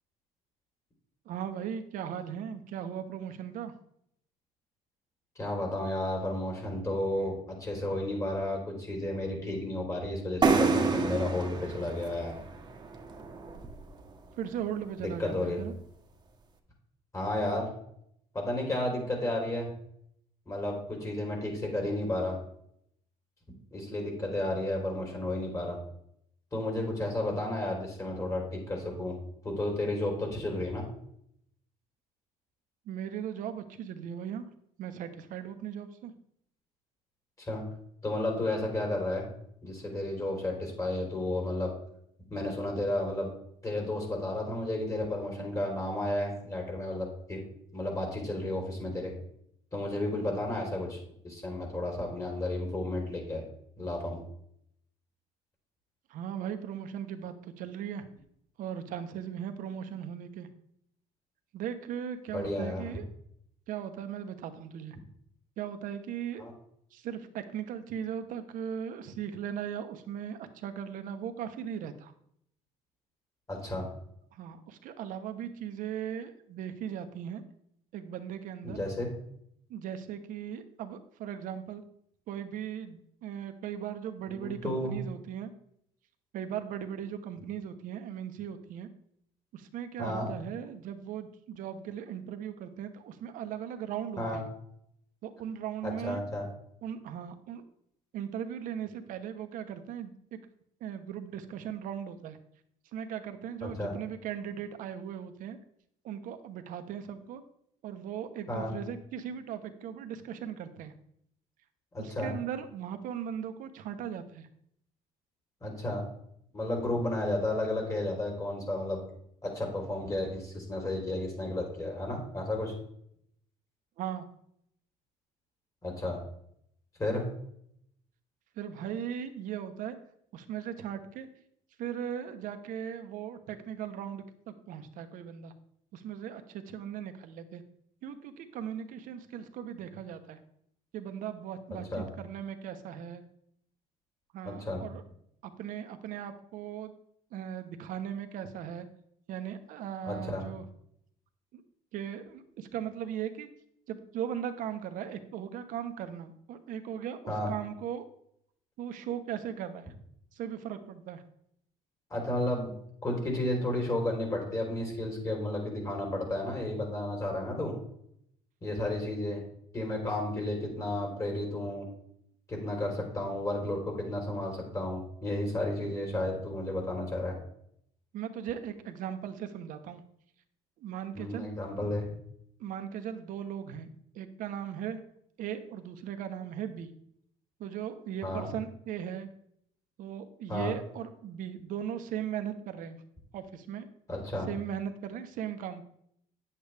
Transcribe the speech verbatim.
हाँ भाई, क्या हाल है? क्या हुआ प्रमोशन का? क्या बताऊं यार, प्रमोशन तो अच्छे से हो ही नहीं पा रहा। कुछ चीज़ें मेरी ठीक नहीं हो पा रही, इस वजह से प्रमोशन मेरा होल्ड पे चला गया है यार। फिर से होल्ड पे चला दिक्कत गया हो रही है। भाई? हाँ यार, पता नहीं क्या दिक्कतें आ रही है। मतलब कुछ चीज़ें मैं ठीक से कर ही नहीं पा रहा, इसलिए दिक्कतें आ रही है, प्रमोशन हो ही नहीं पा रहा। तो मुझे कुछ ऐसा बताना यार जिससे मैं थोड़ा ठीक कर सकूं। तू तो, तेरी जॉब तो अच्छी चल रही है ना? मेरी तो जॉब अच्छी चल रही है भाई। हाँ, मैं सेटिस्फाइड हूँ अपनी जॉब से। अच्छा, तो मतलब तू ऐसा क्या कर रहा है जिससे तेरी जॉब सेटिस्फाई है? तो मतलब मैंने सुना तेरा, मतलब तेरे दोस्त बता रहा था मुझे कि तेरे प्रमोशन का नाम आया है लेटर में, मतलब कि मतलब बातचीत चल रही है ऑफिस में तेरे। तो मुझे भी कुछ बताना ऐसा कुछ जिससे मैं थोड़ा सा अपने अंदर इम्प्रूवमेंट लेके ला पाऊँ। हाँ भाई, प्रमोशन की बात तो चल रही है और चांसेस भी हैं प्रमोशन होने के। देख, क्या होता बढ़िया है कि यार। क्या होता है मैं बताता हूँ तुझे। क्या होता है कि हाँ। सिर्फ टेक्निकल चीज़ों तक सीख लेना या उसमें अच्छा कर लेना वो काफ़ी नहीं रहता। अच्छा। हाँ, उसके अलावा भी चीज़ें देखी जाती हैं एक बंदे के अंदर। जैसे? जैसे कि अब फॉर एग्जांपल कोई भी अ, कई बार जो बड़ी बड़ी तो कंपनीज होती हैं, कई बार बड़ी बड़ी जो कंपनीज होती हैं, एम एन सी होती हैं, उसमें क्या होता हाँ। है, जब वो जॉब के लिए इंटरव्यू करते हैं तो उसमें अलग अलग राउंड होते हैं। हाँ। तो उन राउंड अच्छा में अच्छा। उन हाँ उन इंटरव्यू लेने से पहले वो क्या करते हैं, एक ग्रुप डिस्कशन राउंड होता है। इसमें क्या करते हैं, जो अच्छा। जितने भी कैंडिडेट आए हुए होते हैं उनको बिठाते हैं सबको, और वो एक हाँ। दूसरे से किसी भी टॉपिक के ऊपर डिस्कशन करते हैं। उसके अच्छा। अंदर वहाँ पे उन बंदों को छांटा जाता है। अच्छा, मतलब ग्रुप बनाया जाता है, अलग अलग किया जाता है कौन सा मतलब अच्छा परफॉर्म किया है, किस किसने सही किया है, किसने गलत किया है ना, ऐसा कुछ? हाँ। अच्छा। फिर? फिर भाई ये होता है, उसमें से छांट के फिर जाके वो टेक्निकल राउंड तक पहुंचता है कोई बंदा। उसमें से अच्छे अच्छे बंदे निकाल लेते हैं। क्यों? क्योंकि कम्युनिकेशन स्किल्स को भी देखा जाता है कि बंदा बात अच्छा। बातचीत करने में कैसा है। हाँ, अच्छा। और अपने अपने आप को अ, दिखाने में कैसा है। यानी अ, अच्छा। जो कि इसका मतलब ये है कि जब जो बंदा काम कर रहा है, एक तो हो गया काम करना और एक हो गया उस हाँ। काम को तो शो कैसे कर रहा है, इससे भी फर्क पड़ता है। अच्छा, मतलब खुद की चीजें थोड़ी शो करनी पड़ती है, अपनी स्किल्स के मतलब कि दिखाना पड़ता है ना, यही बताना चाह रहा है ना तू? ये सारी चीजें कि मैं काम के लिए कितना प्रेरित हूँ, कितना कर सकता हूँ, वर्कलोड को कितना संभाल सकता हूँ, यही सारी चीजें शायद तू मुझे बताना चाह रहा है। मैं तुझे एक एग्जांपल से समझाता हूँ। मान के चल एग्जाम्पल दे। मान के चल दो लोग हैं। एक का नाम है ए और दूसरे का नाम है बी। तो जो ये हाँ। पर्सन ए है, तो ये हाँ। और बी दोनों सेम मेहनत कर रहे हैं ऑफिस में। अच्छा। सेम मेहनत कर रहे हैं सेम काम।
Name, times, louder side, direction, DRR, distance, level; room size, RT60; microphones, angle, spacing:
voice 1, 1.2-3.7 14.4-15.7 32.8-34.5 34.8-36.1 56.1-58.0 58.6-60.5 61.5-63.1 63.7-65.0 65.6-66.4 66.9-72.1 74.3-77.4 77.9-78.8 79.7-81.8 82.3-85.5 86.3-88.9 89.5-94.5 95.2-96.2 96.8-97.6 98.1-100.4 100.8-102.4 102.9-105.6 106.0-107.4 107.8-110.9 112.0-114.5 124.0-124.3 128.6-130.0 130.3-131.3 131.8-135.5 135.9-137.6 138.0-140.4 140.9-143.2 144.3-145.0 145.4-146.9 147.3-148.9 149.3-150.6 151.5-151.6 151.9-153.5 153.9-158.1 158.8-159.9 160.3-161.2 178.1-180.0 180.8-181.5 181.8-182.0 182.6-183.9 184.1-185.0 185.4-186.9 187.6-189.3 190.0-193.0 193.3-193.9 194.5-195.8, right 9 dB, 70° right, 8 dB, 1.1 m, -38 dB
voice 2, 5.4-12.3 15.0-15.6 17.1-17.7 18.3-19.7 20.5-22.4 23.7-25.8 26.5-29.1 29.4-30.8 37.4-37.6 38.0-39.3 39.6-41.7 42.3-43.3 43.6-47.4 47.7-49.1 49.7-51.0 51.2-53.4 53.8-54.2 62.3-62.8 66.4-66.5 73.5-73.9 78.6-79.1 84.3-84.9 90.0-90.3 94.2-94.4 95.8-96.4 103.6-103.9 108.5-108.7 111.9-112.3 115.6-116.0 116.5-119.0 119.4-122.7 125.8-126.2 127.0-127.3 141.9-142.0 144.4-144.8 150.0-150.4 157.3-157.5 162.1-162.7 163.0-167.7 168.6-169.4 169.7-171.9 172.5-177.3 181.1-182.0 188.2-188.5 190.5-190.7 194.1-194.5, left 1 dB, 20° left, 0 dB, 4.0 m, -32 dB
sound 1, 10.4-14.0, right 4 dB, 30° right, 1.3 m, -29 dB
10.0 x 8.4 x 3.5 m, 0.70 s
cardioid pair, 105°, 14 cm